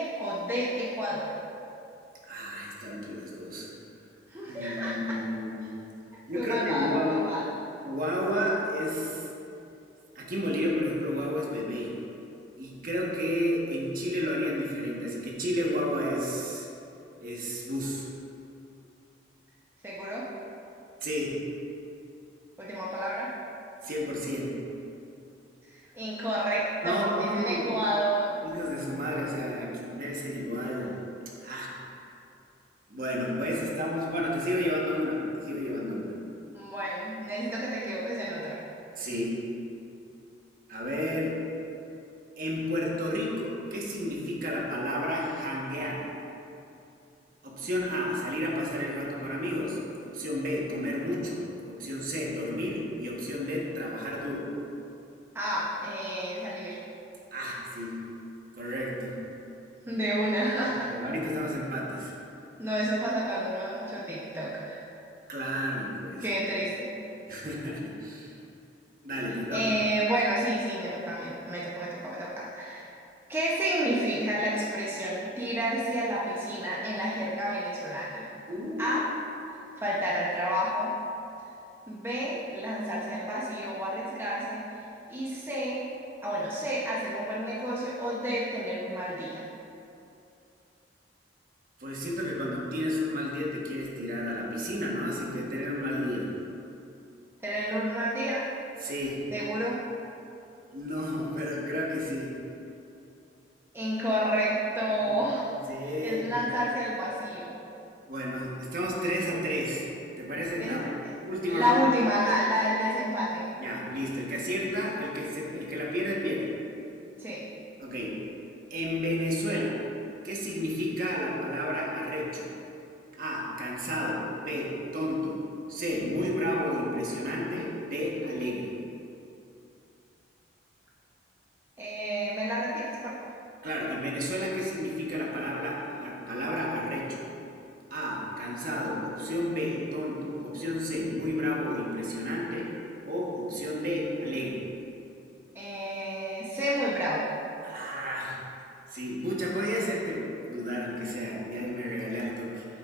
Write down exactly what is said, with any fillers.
o de Ecuador? Ah, están entre los dos. Mm, yo creo que guagua. Guagua es... Aquí en Bolivia, por ejemplo, guagua es bebé. Y creo que en Chile lo harían diferente. Así que Chile guagua es... es bus. ¿Seguro? Sí. ¿Última palabra? cien por ciento. Incorrecto. No, es en Ecuador. Hijos de su madre, o sea, aquí debe ser igual. Ah. Bueno, pues estamos... Bueno, te sigo llevando una. Te sigo llevando una. Bueno, necesito que te equivoques en otra. Sí. A ver... En Puerto Rico, ¿qué significa la palabra janguear? Opción A, salir a pasar el rato con amigos. Opción B, comer mucho. Opción C, dormir. Y opción D, trabajar duro. Ah, eh, salir. Ah, sí, correcto. De una. Ahorita estamos en patas. No, eso pasa cuando no veo mucho TikTok. Claro. Pues. Qué triste. Dale, dale. Eh, bueno, sí, sí, yo también. Me toca, me toca, me toca. ¿Qué significa la expresión tirarse a la piscina en la jerga venezolana? Uh. A, faltar al trabajo. B, lanzarse al vacío o arriesgarse. Y C, ah bueno, C, hacer un buen negocio o D, tener un mal día. Pues siento que cuando tienes un mal día te quieres tirar a la piscina, ¿no? Así que tener un mal día. ¿Tener un mal día? Sí. ¿Seguro? No, pero creo que sí. Incorrecto. Sí. Es lanzarse al vacío. Bueno, estamos tres a tres. ¿Te parece? La última. La última, la, la del desempate. Ya, listo. El que acierta, el que, se, el que la pierde, pierde. Sí. Ok. En Venezuela, ¿qué significa la palabra arrecho? A, cansado. B, tonto. C, muy bravo o impresionante. D, alegre. Eh, ¿Me la repites, por favor? Claro, en Venezuela, ¿qué significa la palabra, la palabra arrecho? A, cansado. Opción B, tonto. Opción C, muy bravo o impresionante. O opción D, alegre. Eh, C, muy bravo. Ah, sí, mucha, podría ser que dudar que sea, ya me regalé el toque.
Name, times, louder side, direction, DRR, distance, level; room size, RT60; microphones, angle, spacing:
voice 1, 0.0-1.3 4.3-5.0 6.3-7.5 19.8-20.3 22.6-23.3 25.7-28.4 36.5-38.6 55.3-56.8 59.9-60.9 62.6-64.8 66.2-66.9 69.5-72.9 73.3-78.3 78.8-79.1 79.8-80.9 81.9-84.6 85.1-85.8 86.2-89.4 97.4-98.5 99.3-99.8 103.7-105.5 106.0-107.6 110.6-111.1 111.4-113.5 117.2-117.4 131.8-133.2 145.5-147.2, equal, 15° right, -6 dB, 0.8 m, -30 dB
voice 2, 2.3-3.7 4.4-5.7 6.3-7.3 7.8-9.3 10.1-11.9 12.6-16.7 17.2-18.1 21.0-21.4 23.8-24.6 26.8-27.7 28.4-30.9 31.4-31.7 32.9-36.2 38.9-39.3 40.7-41.4 42.4-46.1 47.4-54.5 57.3-58.1 58.5-59.2 60.9-62.1 65.3-66.3 67.3-68.3 69.0-69.7 78.5-79.0 91.8-96.3 98.8-99.2 100.7-102.3 105.1-105.2 105.7-106.3 108.1-109.9 110.2-111.0 111.3-111.8 113.6-116.5 117.8-118.2 118.7-119.8 120.2-122.5 123.2-125.4 125.7-128.7 133.6-137.3 137.9-142.7 143.0-144.6 147.6-148.4 148.9-152.6, equal, 50° right, -3 dB, 1.3 m, -32 dB
8.4 x 8.2 x 2.5 m, 2.7 s
head